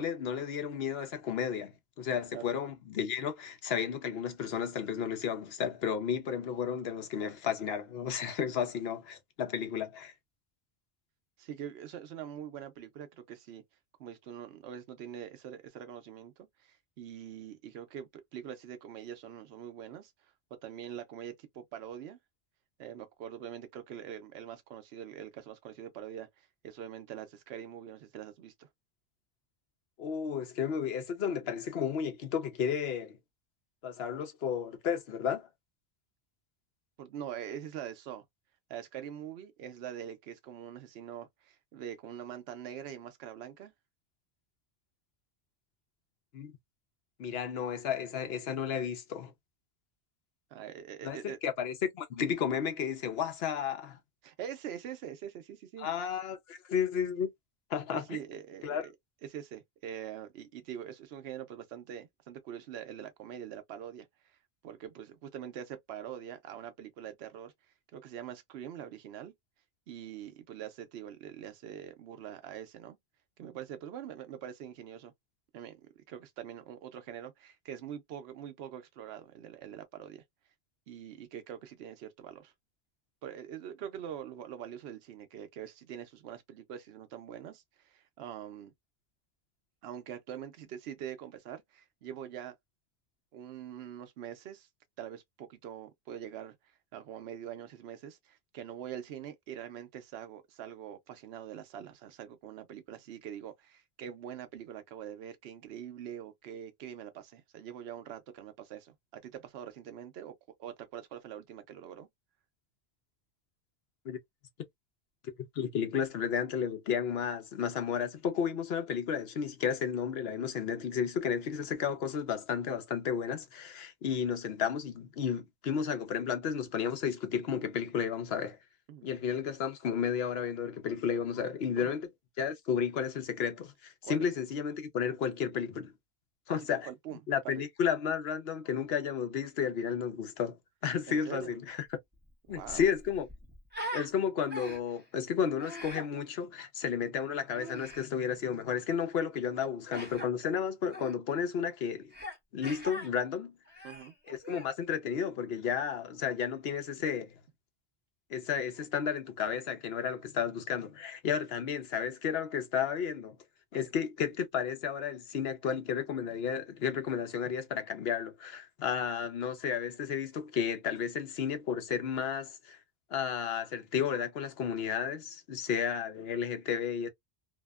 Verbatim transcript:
le, no le dieron miedo a esa comedia. O sea, se fueron de lleno sabiendo que a algunas personas tal vez no les iba a gustar, pero a mí, por ejemplo, fueron de los que me fascinaron. O sea, me fascinó la película. Sí, creo que es, es una muy buena película, creo que sí, como dices tú, no, a veces no tiene ese, ese reconocimiento y, y creo que pe- películas así de comedia son, son muy buenas, o también la comedia tipo parodia, eh, me acuerdo obviamente, creo que el, el- el más conocido, el, el caso más conocido de parodia es obviamente las de Scary Movie, no sé si las has visto. Uh, es que me vi- este es donde parece como un muñequito que quiere pasarlos por test, ¿verdad? Por- no, e- esa es la de Saw, la de Scary Movie es la de que es como un asesino de, con una manta negra y máscara blanca. Mm. Mira, no, esa, esa, esa no la he visto. Ah, e- ¿No es e- el e- que aparece como el típico meme que dice WhatsApp? ese, es ese, es ese, sí, sí, sí. Ah, sí, sí, sí, sí. Sí, sí, eh, Claro. eh, es ese. eh, y, y te digo, es, es un género pues bastante, bastante curioso el de, el de la comedia, el de la parodia, porque pues justamente hace parodia a una película de terror, creo que se llama Scream, la original, y, y, pues le hace, te digo, le, le hace burla a ese, ¿no? Que me parece, pues bueno, me, me- me parece ingenioso. A mí, creo que es también un- otro género que es muy poco, muy poco explorado, el de la, el de la parodia, y, y que creo que sí tiene cierto valor. Pero, eh, es- creo que es lo, lo- lo valioso del cine, que, que a veces sí tiene sus buenas películas y no tan buenas. Am, aunque actualmente sí te, sí te he de confesar, llevo ya unos meses, tal vez poquito, puede llegar a como medio año, seis meses, que no voy al cine y realmente salgo, salgo fascinado de la sala. O sea, salgo con una película así que digo, qué buena película acabo de ver, qué increíble o qué, qué bien me la pasé. O sea, llevo ya un rato que no me pasa eso. ¿A ti te ha pasado recientemente o, cu- o te acuerdas cuál fue la última que lo logró? Oye, es que yo creo que las películas tal vez de antes le metían más, más amor. Hace poco vimos una película, de hecho ni siquiera sé el nombre, la vimos en Netflix. He visto que Netflix ha sacado cosas bastante, bastante buenas y nos sentamos y, y vimos algo. Por ejemplo, antes nos poníamos a discutir como qué película íbamos a ver Ujú. y al final gastábamos como media hora viendo a ver qué película íbamos a ver. Y literalmente ya descubrí cuál es el secreto. ¿Cuál? Simple y sencillamente que poner cualquier película. O Así tal sea, cual, pum, la rápido. película más random que nunca hayamos visto y al final nos gustó. Así ¿En es serio? fácil. Sí, Wow. es como, es como cuando, es que cuando uno escoge mucho, se le mete a uno a la cabeza, no es que esto hubiera sido mejor, es que no fue lo que yo andaba buscando, pero cuando usted nada más, pon- cuando pones una que, listo, random, es como más entretenido, porque ya, o sea, ya no tienes ese, esa, ese estándar en tu cabeza que no era lo que estabas buscando. Y ahora también, ¿sabes qué era lo que estaba viendo? Es que, ¿qué te parece ahora el cine actual y qué recomendaría, qué recomendación harías para cambiarlo? Ah, no sé, a veces he visto que tal vez el cine, por ser más ah, asertivo, ¿verdad? Con las comunidades, sea de L G T B y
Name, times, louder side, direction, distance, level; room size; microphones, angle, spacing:
voice 1, 0.0-1.7 2.0-10.1 30.0-33.2 33.8-35.5 46.3-46.5 47.2-49.3 51.0-54.0 55.8-57.3 57.7-58.2 58.6-58.9 114.0-114.2 115.2-128.6 129.0-132.1 132.4-135.9 136.5-136.8 137.3-140.6 140.8-141.9 142.5-143.3 143.9-152.1 152.5-153.9 154.3-157.3 158.3-163.4 163.7-172.8 173.1-177.1, left 7 dB, 75° left, 0.9 m, -32 dB
voice 2, 11.4-13.6 14.0-20.1 20.6-22.2 22.8-28.7 37.0-38.2 38.7-43.7 50.5-51.4 54.2-55.9 57.9-58.9 59.2-64.4 64.6-67.5 67.9-69.3 69.9-73.0 73.4-75.1 75.5-80.2 80.9-82.5 83.2-88.7 89.8-92.6 93.3-94.7 95.0-110.3 110.6-112.1 128.9-129.1 131.8-131.9 134.0-134.3 136.5-137.2 137.6-137.7 141.1-141.5 142.5-142.9 153.8-154.1 163.7-163.9, right 9 dB, 80° right, 0.9 m, -44 dB
Human voice, 142.1-142.2 142.5-144.1 144.5-145.0 145.6-146.1 147.5-148.1 149.9-150.3 150.9-151.1 152.1-152.4 152.6-153.1 153.7-154.8, equal, 10° right, 0.7 m, -41 dB
2.7 x 2.1 x 2.2 m
omnidirectional pair, 1.1 m